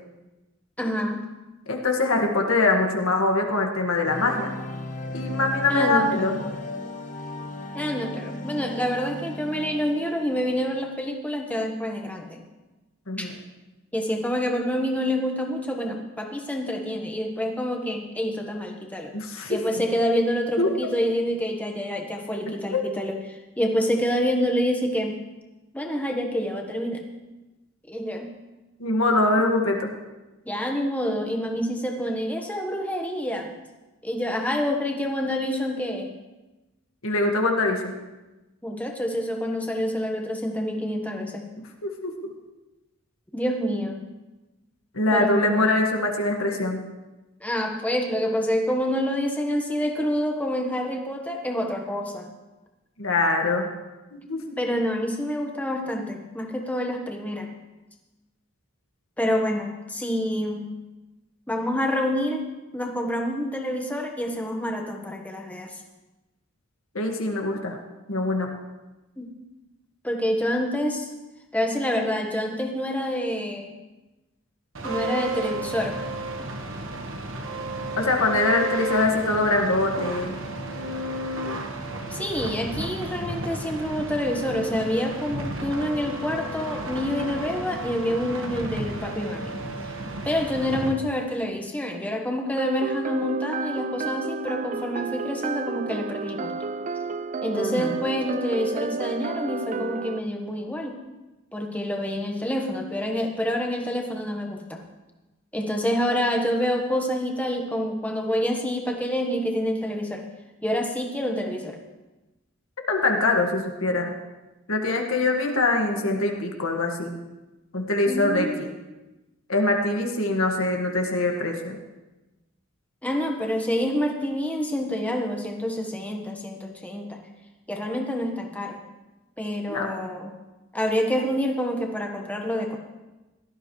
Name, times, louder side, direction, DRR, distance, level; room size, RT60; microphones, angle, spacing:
voice 1, 0.8-1.3 5.7-6.4 7.7-12.4 13.2-13.3 13.9-19.1 19.5-25.2 25.7-27.1 27.9-28.3 29.4-29.5 30.4-33.5 34.0-36.1 38.6-41.4 43.3-44.0 45.1-45.7 47.4-52.3 54.6-57.5 59.2-60.7 61.5-62.4 62.7-65.8 69.2-69.3 70.0-71.1 71.5-73.7 74.8-76.0 82.1-89.5 90.2-96.5 97.4-101.0 101.5-104.8 105.5-110.2 110.6-111.8 118.1-118.6 123.0-127.2 127.7-128.8 129.4-130.3 130.7-132.8, equal, 5° left, 2 dB, 1.2 m, -27 dB
voice 2, 1.7-4.5 5.1-6.4 13.1-13.3 19.1-19.6 20.6-20.7 22.5-22.8 28.8-29.9 37.0-37.9 41.8-42.1 44.9-46.8 53.0-53.7 54.1-54.6 67.0-67.8 68.1-68.5 78.0-80.4 97.5-97.9 112.9-114.1 114.7-117.1 117.7-118.7 119.5-121.8 129.6-129.9, left 2 dB, 75° left, 2 dB, 1.7 m, -23 dB
sound 1, 4.0-10.9, left 1 dB, 35° left, 0.9 m, -36 dB
sound 2, 74.7-90.9, right 2 dB, 65° right, 1.4 m, -33 dB
sound 3, 92.6-100.2, right 3 dB, 35° right, 0.3 m, -31 dB
17.0 x 12.5 x 3.2 m, 1.1 s
head